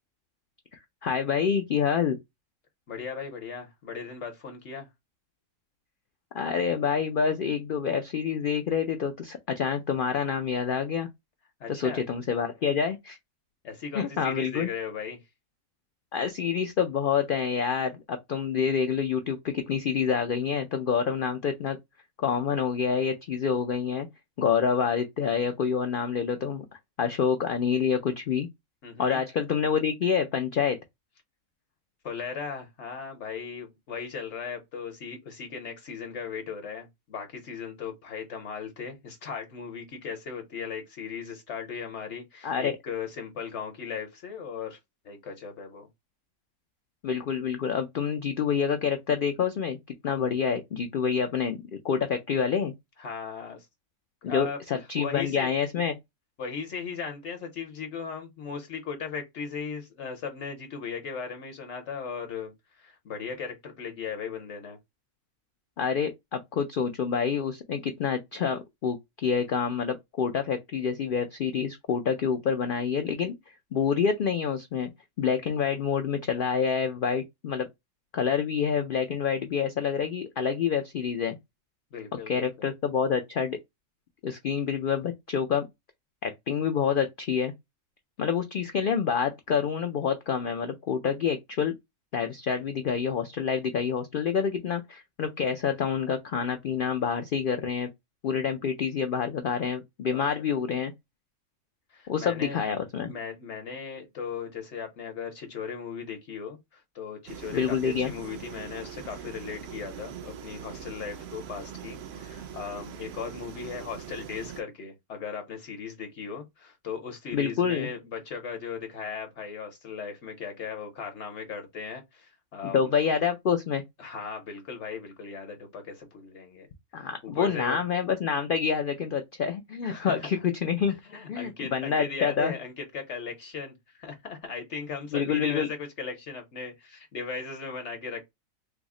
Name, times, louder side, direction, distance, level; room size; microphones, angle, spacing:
voice 1, 1.0-2.2 6.3-11.1 11.7-13.2 13.9-14.7 16.1-21.8 22.2-24.1 24.4-26.7 27.0-28.5 29.0-30.8 42.4-42.8 47.0-49.8 50.0-52.7 54.2-55.9 65.8-73.3 73.7-74.9 75.2-77.7 78.1-81.4 82.3-83.6 84.2-85.7 86.2-87.5 88.2-91.7 92.1-97.9 98.2-100.9 102.1-103.1 107.5-108.1 117.3-117.9 122.6-123.8 126.9-130.9 131.3-132.5 135.1-135.7, left 7 dB, 80° left, 0.4 m, -27 dB
voice 2, 2.9-4.9 11.6-12.0 13.6-15.2 28.8-29.2 32.0-44.8 45.0-45.9 50.2-50.4 53.0-53.7 54.2-54.6 54.9-55.5 56.4-64.8 81.9-82.7 100.1-100.2 101.9-102.6 103.0-122.8 124.0-126.7 127.0-127.8 129.8-130.4 131.1-138.2, left 6 dB, 60° left, 1.0 m, -37 dB
sound 1, 107.3-114.6, right 8 dB, 65° right, 0.6 m, -42 dB
3.4 x 2.0 x 3.6 m
omnidirectional pair, 1.5 m